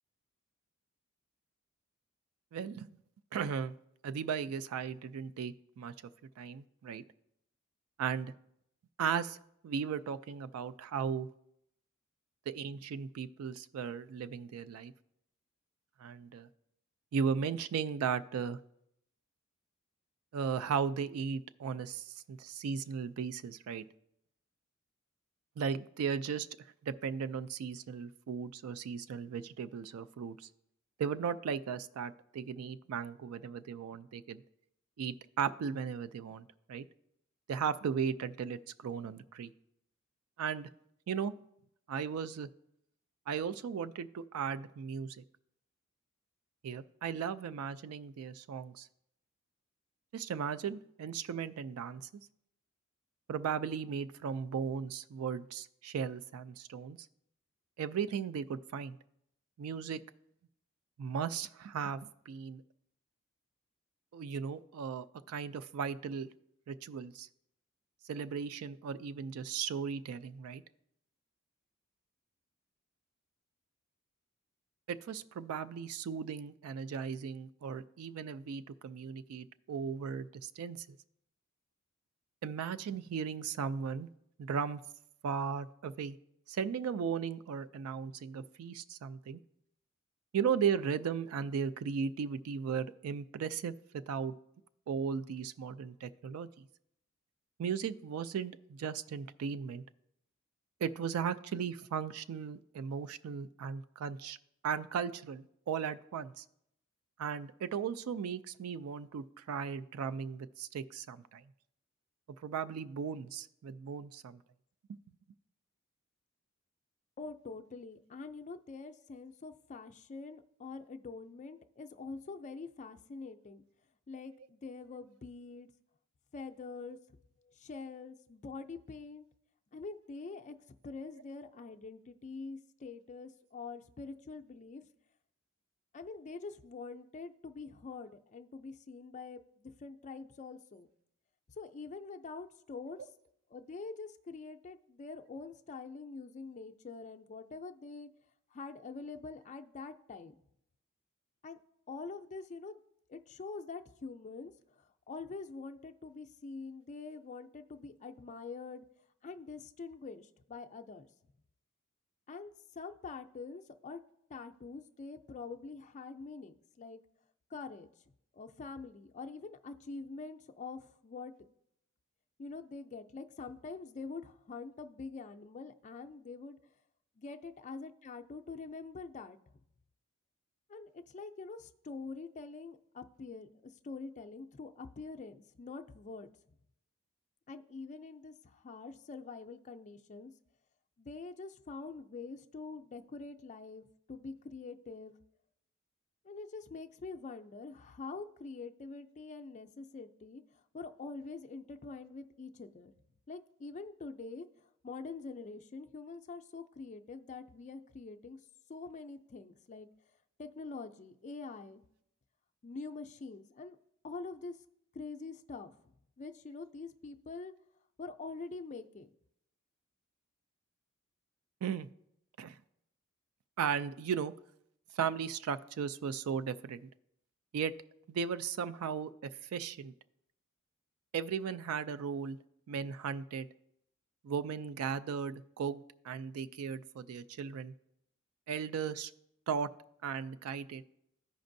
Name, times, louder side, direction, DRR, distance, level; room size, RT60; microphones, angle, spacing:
voice 1, 2.5-2.9 3.3-3.7 4.0-5.9 6.4-7.0 8.0-8.3 9.0-9.4 9.6-11.3 12.5-14.9 16.0-16.5 17.1-18.6 20.3-23.8 25.6-26.5 26.8-30.5 31.0-34.4 35.0-36.9 37.5-39.5 40.4-40.7 41.1-41.3 41.9-42.5 43.3-45.2 46.6-48.9 50.1-52.1 53.3-57.0 57.8-59.0 59.6-60.0 61.0-62.6 64.1-66.3 66.7-67.3 68.0-70.6 74.9-81.0 82.4-84.1 84.4-84.8 85.2-86.2 86.5-89.4 90.3-94.3 94.9-96.6 97.6-99.8 100.8-104.4 104.6-106.4 107.2-111.4 112.4-114.4 126.9-127.0 221.6-221.9 222.4-222.5 223.6-224.3 224.9-226.9 227.5-227.7 228.1-229.1 229.5-229.9 231.1-232.4 232.7-233.5 234.2-237.7 238.5-239.1 239.5-239.7 240.0-240.8, right 7 dB, 90° right, 12 dB, 0.3 m, -36 dB
voice 2, 117.2-123.6 124.1-125.7 126.3-127.0 127.4-129.3 129.7-130.6 130.8-134.9 135.9-140.9 141.5-143.0 143.5-148.1 148.5-150.3 151.4-151.6 151.9-152.8 153.1-158.9 159.2-161.1 162.3-164.0 164.3-167.0 167.5-167.9 168.3-171.5 172.4-176.6 177.2-179.4 180.7-186.3 187.5-190.3 191.0-195.1 196.2-202.9 203.3-208.4 208.7-209.9 210.4-211.8 212.6-213.8 214.0-214.6 214.9-217.5 218.0-219.1, left 4 dB, 35° left, 6 dB, 0.4 m, -45 dB
14.5 x 5.2 x 2.6 m, 0.76 s
head